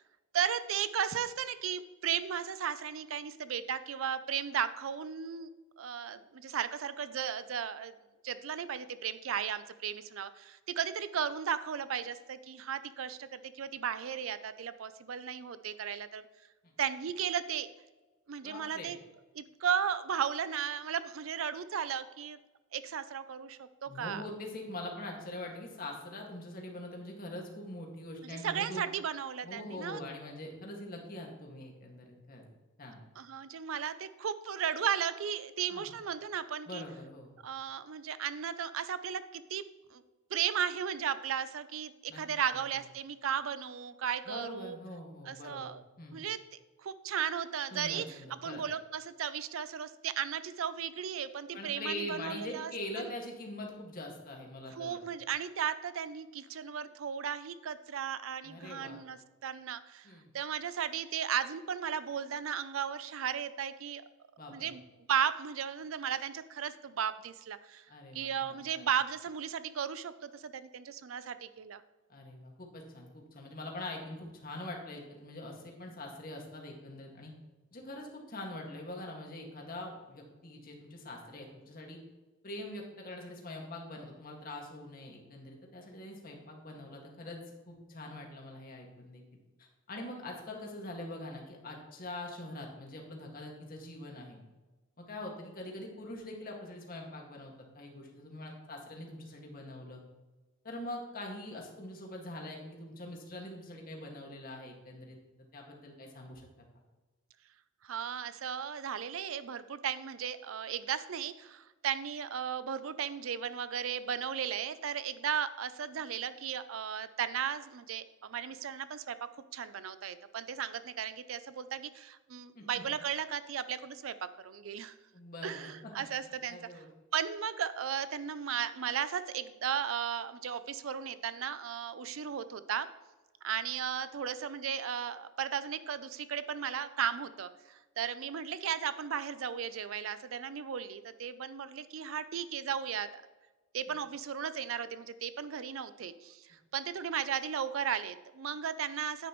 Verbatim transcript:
तर ते कसं असतं ना, की प्रेम माझं सासऱ्याने काही नुसतं बेटा किंवा प्रेम दाखवून अ, म्हणजे सारखं-सारखं ज ज जतलं नाही पाहिजे ते प्रेम, की आहे आमचं प्रेम आहे सुनावं. ते कधीतरी करून दाखवलं पाहिजे असतं, की हां, ती कष्ट करते किंवा ती बाहेर आहे आता, तिला पॉसिबल नाही होत करायला. तर हं. त्यांनी केलं ते. म्हणजे मला बापरे! ते इतकं भावलं ना, मला म्हणजे रडूच आलं, की एक सासरा करू शकतो का? हो, हो. तेच एक मला पण आश्चर्य वाटलं, की सासरा तुमच्यासाठी बनवते म्हणजे खरंच खूप मोठी गोष्ट आहे म्हणजे आणि तुम्ही तो सगळ्यांसाठी बनवलं हो, त्यांनी हो, ना. हो. आणि म्हणजे खरंच लकी आहात तुम्ही एकंदरीत खरंच. छान. हां, म्हणजे मला ते खूप रडू आलं, की ते हां. इमोशनल म्हणतो ना आपण, की बरोबर. हो. अ, म्हणजे अण्णाचं असं आपल्याला किती प्रेम आहे म्हणजे आपलं असं, की एखादे नक्कीच, रागावले नक्कीच. असते, "मी का बनवू? काय बरोबर. करू?" हो, हो. बरोबर. असं हं. म्हणजे ते खूप छान होतं. जरी सुंदर, सुंदर. आपण खरंच. बोललो कसं चविष्ट असलं, ते अन्नाची चव वेगळी आहे, पण ते पण प्रेमाने प्रेम आणि जे बनवलेलं केलं असतं. त्याची किंमत खूप जास्त आहे मला तर खूप म्हणजे वाटतं. आणि त्यात तर त्यांनी किचनवर थोडाही कचरा आणि अरे घाण वाह! नसताना, हं. तर माझ्यासाठी ते अजून पण मला बोलताना अंगावर शहारे येताय, की अ, म्हणजे बापरे! बाप म्हणजे म्हणून तर मला त्यांच्यात खरंच तो बाप दिसला, अरे की वाह! अ, छान, म्हणजे छान. बाप जसं मुलीसाठी करू शकतो, तसं त्यांनी त्यांच्या सुनासाठी केलं. अरे वाह! खूपच छान, खूप छान. म्हणजे मला पण ऐकून खूप छान वाटलं एकंदरीत. म्हणजे असे पण सासरे असतात एकंदरीत आणि म्हणजे खरंच खूप छान वाटलं. हे बघा ना, म्हणजे एखादा व्यक्ती जे तुमचे सासरे आहेत, तुमच्यासाठी प्रेम व्यक्त करण्यासाठी स्वयंपाक बनवतात. तुम्हाला त्रास होऊ नये एकंदरीत. तर त्यासाठी त्यांनी स्वयंपाक बनवला. तर खरंच खूप छान वाटलं मला हे ऐकून देखील. आणि मग आजकाल कसं झालंय बघा ना, की आजच्या शहरात म्हणजे आपलं धकाधकीचं जीवन आहे. मग काय होतं, की कधी-कधी पुरुष देखील आपल्यासाठी स्वयंपाक बनवतात काही गोष्टी. जसं तुम्ही म्हणालात सासऱ्यांनी तुमच्यासाठी बनवलं. तर मग काही असं तुमच्यासोबत झालंय का, की तुमच्या मिस्टरांनी तुमच्यासाठी काही बनवलेलं आहे एकंदरीत? तर त्याबद्दल काही सांगू शकता का? हां, असं झालेलं आहे भरपूर टाईम म्हणजे अ, एकदाच नाही. त्यांनी अ, भरपूर टाईम जेवण वगैरे बनवलेलं आहे. तर एकदा असंच झालेलं, की अ, त्यांना म्हणजे अ, माझ्या मिस्टरांना पण स्वयंपाक खूप छान बनवता येतं. पण ते सांगत नाही कारण की ते असं बोलतात, की अं, बायकोला कळलं का ती आपल्याकडून स्वयंपाक करून घेईल. बरं. असं असतं त्यांचं. अरे वाह! पण मग अ, त्यांना मा मला असाच एकदा अ, म्हणजे ऑफिसवरून येताना अ, उशीर होत होता आणि अ, थोडंसं म्हणजे अ, परत अजून एक दुसरीकडे पण मला काम होतं. तर मी म्हटले, की "आज आपण बाहेर जाऊया जेवायला," असं त्यांना मी बोलली. तर ते पण म्हटले, की "हां, ठीक आहे, जाऊयात." ते पण हं, ऑफिसवरूनच येणार होते, म्हणजे ते पण घरी नव्हते. हं. पण ते थोडे माझ्या आधी लवकर आलेत. मग त्यांना असं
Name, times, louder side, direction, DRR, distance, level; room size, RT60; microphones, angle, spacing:
voice 1, 0.3-5.5 5.8-7.9 8.2-16.2 16.8-17.7 18.3-19.0 19.3-22.4 22.7-24.2 28.2-30.0 33.2-36.8 37.4-39.6 39.9-40.0 40.3-44.8 45.2-45.8 46.1-46.4 46.8-53.1 54.8-60.1 60.3-64.0 64.5-64.8 65.1-67.9 68.1-71.8 107.8-119.2 119.5-124.9 125.4-126.6 127.1-132.9 133.4-143.2 143.7-149.3, right 8 dB, 85° right, 14 dB, 0.5 m, -35 dB
voice 2, 18.4-18.9 23.9-28.8 29.4-32.4 32.8-33.0 35.7-36.0 36.7-37.3 42.1-42.2 42.5-42.6 44.3-46.2 47.7-48.6 51.5-55.0 58.4-59.0 60.0-60.3 64.4-64.7 67.9-68.9 72.1-77.3 77.7-82.0 82.4-87.4 87.7-89.2 89.6-94.4 95.0-100.0 100.6-105.2 105.5-106.4 122.5-122.8 125.1-125.9 126.5-126.9, left 1 dB, 45° left, 0 dB, 1.9 m, -43 dB
10.5 x 9.0 x 3.1 m, 1.2 s
head